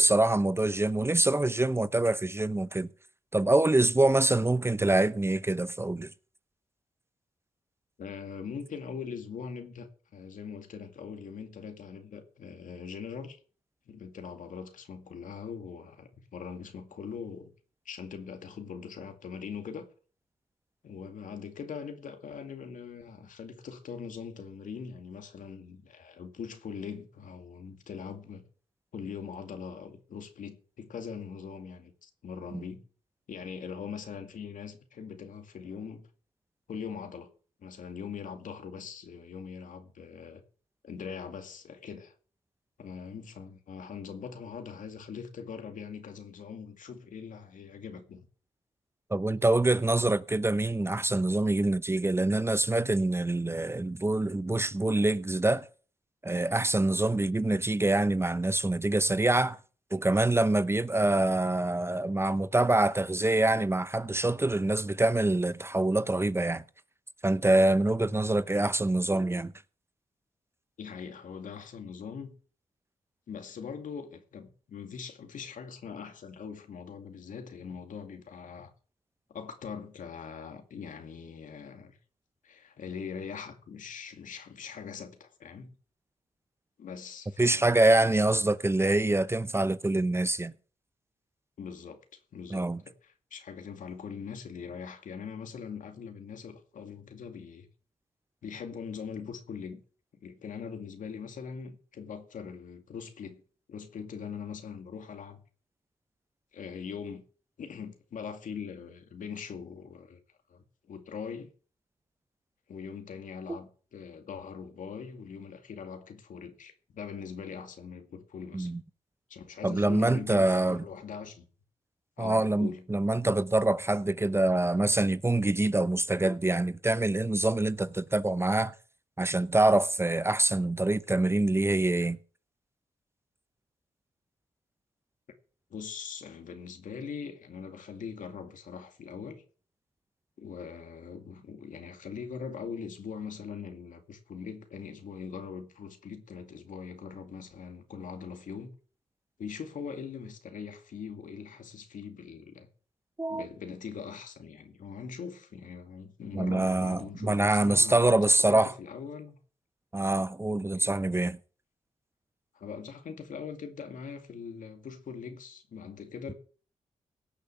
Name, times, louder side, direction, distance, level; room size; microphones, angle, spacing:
voice 1, 0.0-2.9 3.3-6.1 32.5-32.6 49.1-55.7 56.2-59.6 59.9-66.6 67.2-69.5 87.4-90.5 92.5-92.8 118.5-118.8 119.6-120.8 122.2-128.7 129.2-132.2 153.2-153.5 156.3-158.7 159.9-161.4, right 2 dB, 20° right, 0.8 m, -25 dB
voice 2, 8.0-13.4 13.9-17.5 17.9-19.9 20.8-28.4 28.9-32.8 33.3-36.1 36.7-37.3 37.6-40.4 40.8-42.1 42.8-48.2 70.8-72.4 73.3-78.7 79.3-82.0 82.4-85.7 86.8-87.8 91.6-97.7 98.4-99.8 100.2-103.4 103.7-105.4 106.5-107.2 107.6-110.2 110.5-111.5 112.7-118.7 119.3-121.4 122.2-122.9 135.7-139.4 140.4-148.7 149.4-152.7 153.3-159.4 160.7-161.0 162.5-166.3, left 6 dB, 80° left, 2.2 m, -42 dB
17.5 x 6.8 x 7.0 m
cardioid pair, 50°, 13 cm